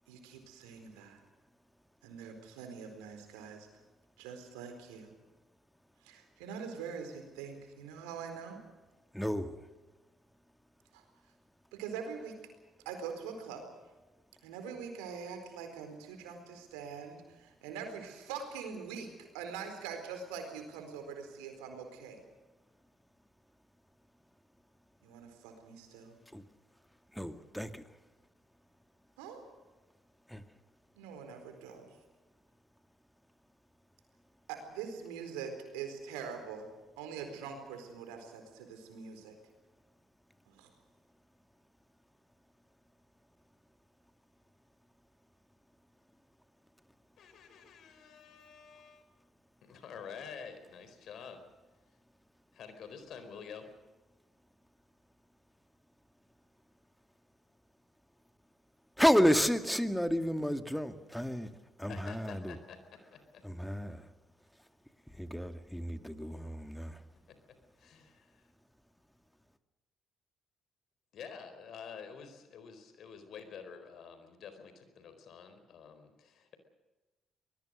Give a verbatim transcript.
You keep saying that, and there are plenty of nice guys just like you. You're not as rare as you think. You know how I know? No. Because every week I go to a club, and every week I act like I'm too drunk to stand, and every fucking week a nice guy just like you comes over to see if I'm okay. You wanna fuck me still? Ooh. No, thank you. Huh? Mm. No one ever does. Uh, this music is terrible. Only a drunk person would have sex to this music. All right, nice job. How'd it go this time, Willio? Holy shit, she not even much drunk. I ain't, I'm high, though. I'm high. You got it. You need to go home now. Yeah, uh, it was it was it was way better. Um, you definitely took the notes on. Um,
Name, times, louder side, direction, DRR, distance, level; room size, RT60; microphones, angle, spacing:
voice 1, 0.1-1.2 2.0-3.7 4.2-5.1 6.0-8.6 10.9-11.0 11.7-12.4 12.8-13.6 14.4-22.2 25.0-26.2 29.2-29.4 30.9-31.9 34.5-36.7 37.0-39.4 40.5-40.7, right 6 dB, 85° right, 6 dB, 4.3 m, -43 dB
voice 2, 9.1-9.7 26.3-26.5 27.1-28.1 30.3-30.6 59.0-62.6 63.4-64.1 64.5-64.7 65.1-67.1, equal, 5° left, 8 dB, 2.2 m, -31 dB
voice 3, 47.2-49.0 49.6-51.4 52.5-53.7 61.9-62.8 63.1-63.4 67.8-68.4 71.1-76.6, left 6 dB, 65° left, 9 dB, 4.3 m, -48 dB
24.5 x 20.5 x 6.6 m, 1.2 s
hypercardioid pair, 50°, 0 cm